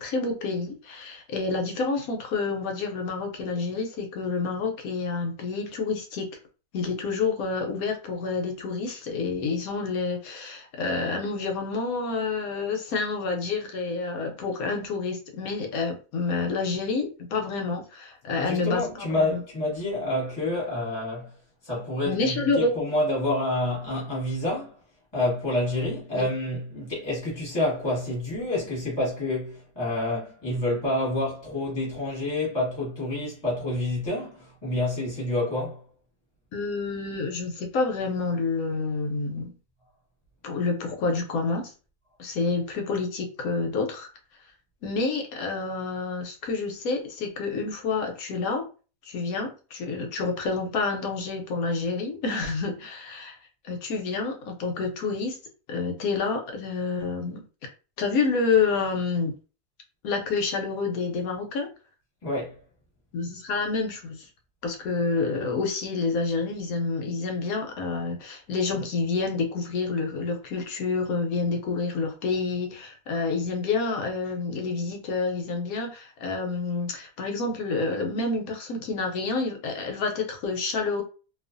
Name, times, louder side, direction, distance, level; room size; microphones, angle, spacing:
voice 1, 0.0-6.4 6.7-19.4 22.0-22.8 26.1-26.3 36.5-39.5 40.4-41.7 42.2-44.1 44.8-48.7 49.0-53.4 53.6-55.4 55.7-57.4 58.0-59.3 60.0-61.7 63.1-64.3 64.6-81.0, left 4 dB, 70° left, 1.0 m, -28 dB
voice 2, 18.3-21.3 21.6-24.8 25.1-35.8 62.2-62.6, left 1 dB, 15° left, 1.1 m, -28 dB
2.6 x 2.4 x 2.5 m
omnidirectional pair, 1.7 m